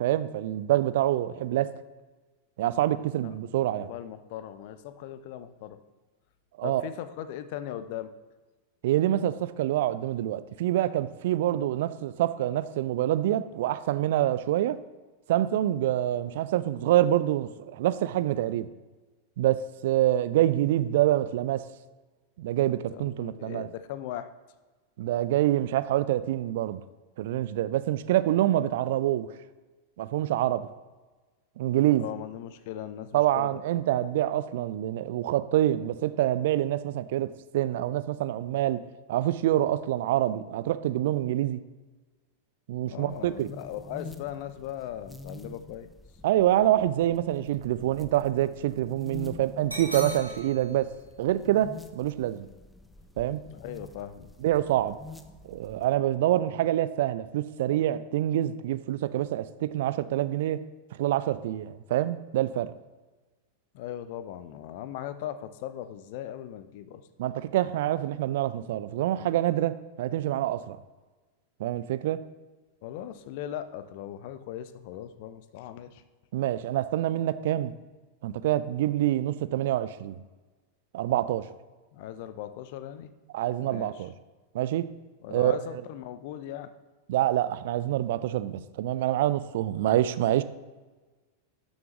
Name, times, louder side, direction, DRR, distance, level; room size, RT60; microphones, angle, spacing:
voice 1, 0.0-1.7 2.6-3.9 6.6-6.8 8.8-14.8 15.3-18.7 19.4-21.7 22.4-23.7 25.0-26.8 27.2-29.3 30.0-30.7 31.6-32.0 33.1-38.8 39.1-41.6 42.7-43.5 46.2-50.9 51.2-52.5 53.2-53.4 54.4-55.0 55.4-60.6 61.0-62.7 67.2-70.8 71.6-72.2 76.3-77.7 78.2-80.2 80.9-81.5 83.3-84.1 84.5-84.9 85.3-85.6 87.1-90.4, right 13 dB, 55° right, 14 dB, 0.4 m, -26 dB
voice 2, 3.6-5.8 6.6-8.1 22.9-24.3 31.9-33.8 42.8-45.9 53.5-54.3 63.7-67.0 72.8-76.0 81.9-83.1 83.6-84.0 85.2-86.7, left 11 dB, 50° left, 12 dB, 0.6 m, -39 dB
sound 1, 43.1-56.0, left 3 dB, 5° left, 0.6 m, -47 dB
sound 2, 49.7-50.8, right 2 dB, 90° left, 2.6 m, -37 dB
12.5 x 7.1 x 3.1 m, 1.3 s
figure-of-eight pair, 90°, 0 cm